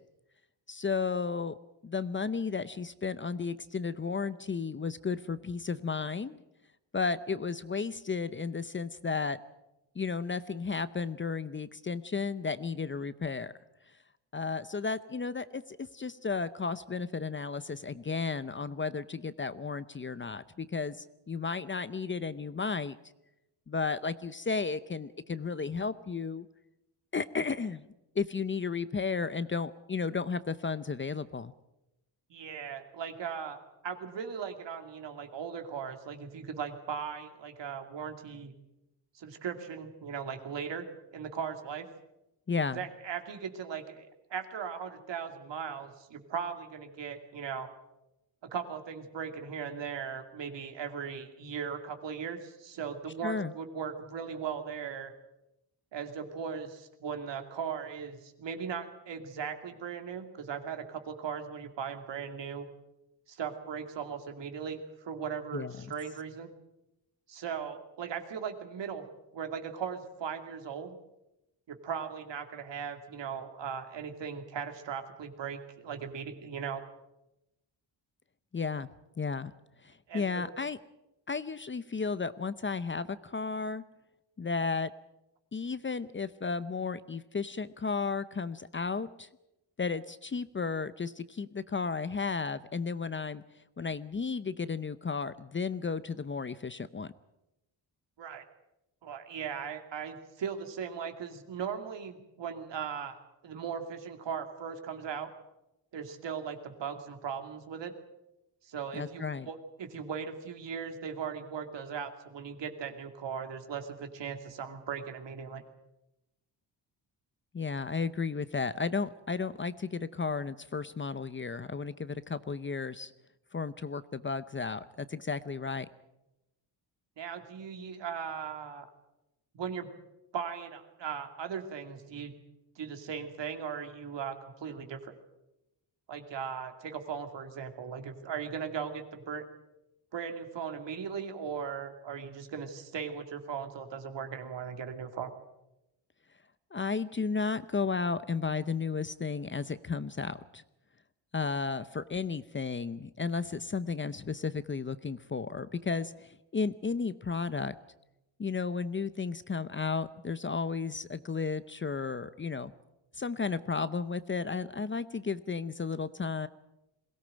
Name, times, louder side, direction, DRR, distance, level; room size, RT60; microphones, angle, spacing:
voice 1, 0.7-1.6 1.8-6.4 6.9-9.4 10.0-13.5 14.3-23.0 23.7-26.5 27.1-27.9 28.1-31.5 42.5-42.8 53.2-53.5 65.5-65.9 78.5-78.9 79.2-79.5 79.8-80.8 81.3-83.8 84.4-84.9 85.5-89.3 89.8-93.4 93.8-97.1 108.9-109.5 117.5-123.1 123.5-125.9 146.7-150.6 151.3-157.8 158.4-162.7 163.1-166.5, left 5 dB, 25° left, 15 dB, 0.7 m, -33 dB
voice 2, 32.3-38.5 39.1-40.9 41.1-41.9 42.7-47.7 48.4-55.1 55.9-62.7 63.3-66.5 67.3-69.1 69.3-71.0 71.7-76.8 80.1-80.4 98.2-98.4 99.0-103.2 103.4-105.3 105.9-107.9 108.6-115.6 127.2-128.9 129.5-129.9 130.3-132.3 132.8-135.1 136.1-139.4 140.1-145.3, right 7 dB, 70° right, 7 dB, 2.6 m, -38 dB
22.0 x 17.5 x 8.8 m, 0.92 s
cardioid pair, 115°, 45 cm